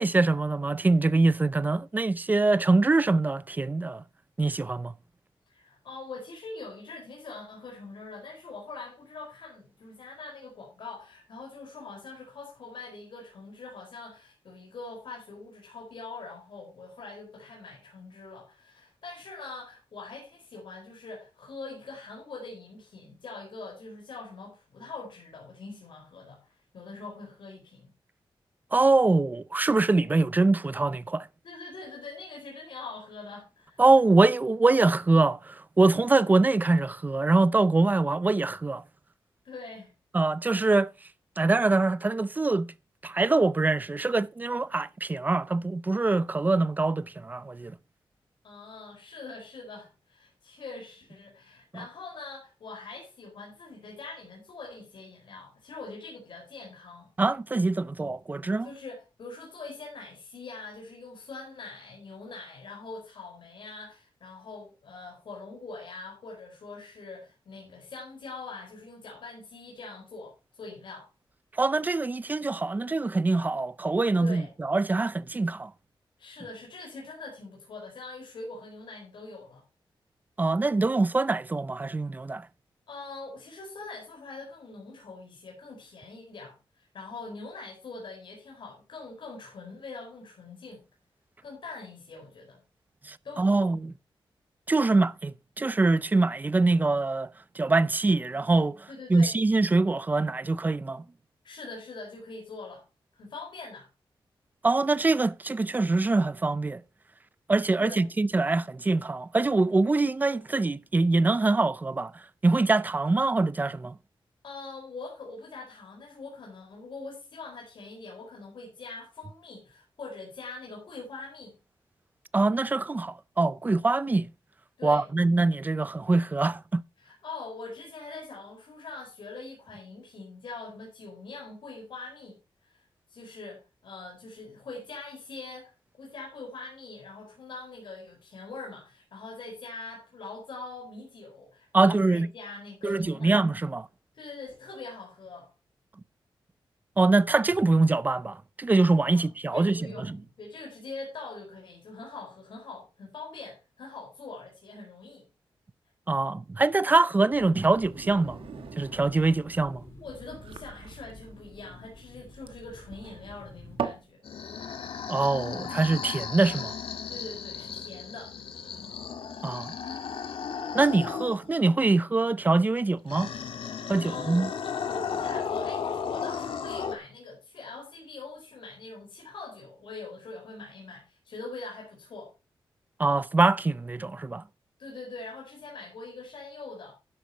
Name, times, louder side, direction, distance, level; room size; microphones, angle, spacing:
voice 1, 0.0-4.0 4.4-4.9 28.7-31.3 33.8-38.8 40.1-40.9 41.4-42.7 43.0-47.7 57.2-58.7 71.6-75.7 80.4-82.5 93.1-93.9 94.7-101.0 104.6-106.8 107.5-112.1 112.4-114.0 122.3-124.3 124.8-126.8 141.7-142.3 142.8-143.9 147.0-150.2 156.1-158.4 158.8-159.8 165.1-166.8 169.4-169.7 170.7-173.3 173.9-174.5 183.0-184.4, right 3 dB, 20° right, 0.4 m, -24 dB
voice 2, 5.5-27.9 31.4-33.8 39.4-39.9 48.4-57.1 58.6-71.1 74.2-74.5 76.2-79.6 82.9-90.8 91.4-92.6 93.2-93.7 98.9-99.3 101.4-102.8 103.2-103.9 107.8-108.1 114.4-121.6 124.8-125.1 127.0-143.4 144.1-145.5 149.1-149.3 149.5-155.2 160.0-164.2 167.1-168.4 174.0-174.6 174.8-182.3 184.8-186.9, left 3 dB, 65° left, 4.8 m, -43 dB
sound 1, 157.3-163.8, left 1 dB, 30° left, 3.8 m, -49 dB
sound 2, 157.6-164.1, right 7 dB, 85° right, 1.3 m, -40 dB
sound 3, 164.2-171.5 173.1-177.0, left 7 dB, 85° left, 1.6 m, -35 dB
12.0 x 11.0 x 2.9 m
wide cardioid pair, 180°, 9 cm